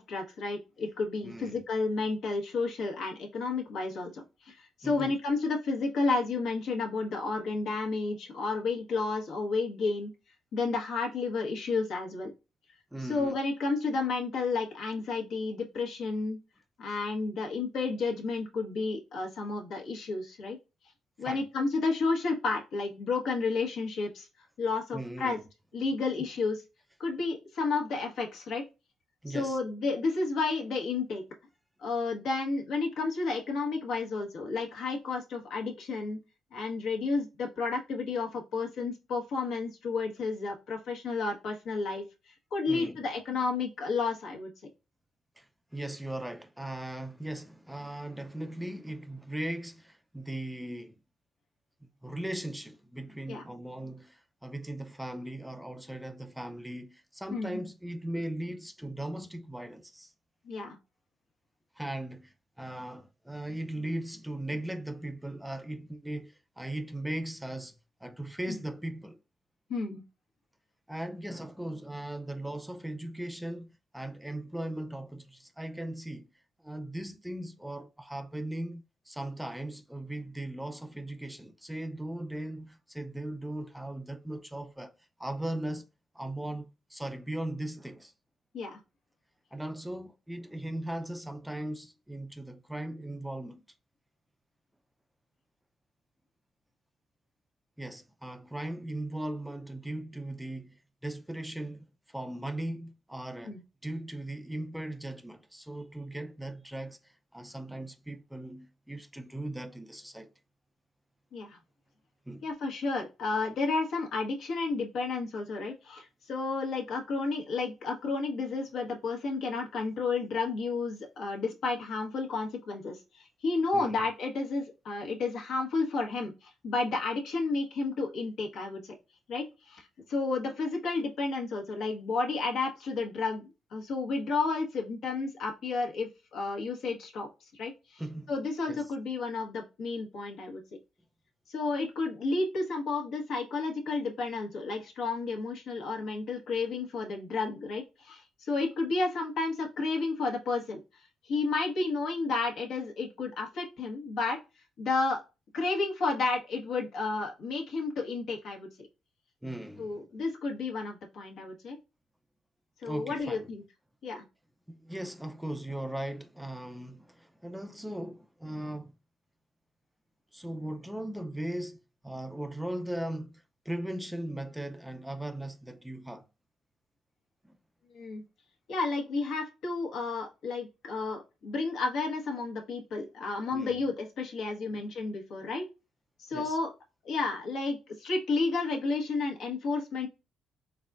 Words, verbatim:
drugs, right? It could be Hmm. physical, mental, social, and economic wise also. So when it comes to the physical, as you mentioned about the organ damage or weight loss or weight gain, then the heart liver issues as well. So, Hmm. when it comes to the mental, like anxiety, depression, and the impaired judgment, could be uh, some of the issues, right? When it Fine. comes to the social part, like broken relationships, loss of Hmm. trust, legal issues, could be some of the effects, right? Yes. So, th- this is why the intake. Uh, then, when it comes to the economic wise, also, like high cost of addiction and reduce the productivity of a person's performance towards his uh, professional or personal life could lead to Hmm. the economic loss, I would say. Yes, you are right. Uh, yes, uh, definitely it breaks the relationship between Yeah. among uh, within the family or outside of the family. Hmm. Sometimes it may leads to domestic violences, Yeah. and uh, uh, it leads to neglect the people, or it uh, it makes us uh, to face the people. Hmm. And yes, of course, uh, the loss of education and employment opportunities. I can see uh, these things are happening sometimes with the loss of education. Say, though they say they don't have that much of uh, awareness among, sorry, beyond these things. Yeah. And also, it enhances sometimes into the crime involvement. Yes, uh, crime involvement due to the desperation for money, or uh, Hmm. due to the impaired judgment. So, to get that drugs, uh, sometimes people used to do that in the society. Yeah. Hmm. Yeah, for sure. Uh, there are some addiction and dependence also, right? So, like a chronic, like a chronic disease where the person cannot control drug use uh, despite harmful consequences. He know Hmm. that it is is, uh, it is harmful for him, but the addiction make him to intake, I would say, right? So the physical dependence also, like body adapts to the drug. Uh, so withdrawal symptoms appear if uh, usage stops, right? So this also Yes. could be one of the main point, I would say. So it could lead to some of the psychological dependence also, like strong emotional or mental craving for the drug, right? So it could be a sometimes a craving for the person. He might be knowing that it is it could affect him, but the craving for that, it would uh, make him to intake, I would say. Hmm. So this could be one of the point, I would say. So Okay, what do you fine. think? Yeah. Yes, of course, you're right. Um, and also, uh, so what are all the ways, or what are all the um, prevention method and awareness that you have? Mm. Yeah, like we have to uh, like uh, bring awareness among the people, uh, among the Hmm. youth, especially as you mentioned before, right? Yes. So yeah, like strict legal regulation and enforcement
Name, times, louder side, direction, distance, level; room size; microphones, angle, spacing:
voice 1, 0.0-10.1 10.5-12.3 13.0-16.4 16.8-20.6 21.2-24.3 24.6-25.4 25.7-26.6 27.0-28.6 29.3-31.2 31.8-36.2 36.5-44.5 53.3-53.4 57.3-57.6 60.4-60.8 68.5-68.6 69.7-70.0 88.5-88.8 103.4-103.6 111.3-111.6 112.4-128.9 129.3-137.3 137.5-138.0 138.3-140.6 141.5-154.4 154.8-155.2 155.5-158.9 159.8-161.8 162.8-163.6 164.0-164.2 177.9-178.2 178.7-185.7 186.2-186.7 187.0-190.1, left 3 dB, 75° left, 1.2 m, -32 dB
voice 2, 1.2-1.6 4.8-5.2 12.9-13.4 21.2-21.5 24.9-25.4 29.2-29.6 42.7-43.1 45.4-45.5 45.7-51.0 51.8-60.1 61.8-67.8 68.0-69.2 70.9-76.3 76.6-84.9 85.2-85.9 86.1-88.1 89.5-93.6 97.8-103.6 103.8-110.3 112.3-112.5 123.7-124.0 138.0-138.3 138.7-138.8 159.4-160.1 162.8-163.5 164.7-168.9 170.3-176.3 177.4-177.6 183.5-183.8 184.7-184.8 186.3-186.6, right 1 dB, 5° right, 0.5 m, -38 dB
4.0 x 3.6 x 2.4 m
cardioid pair, 90°, 0 cm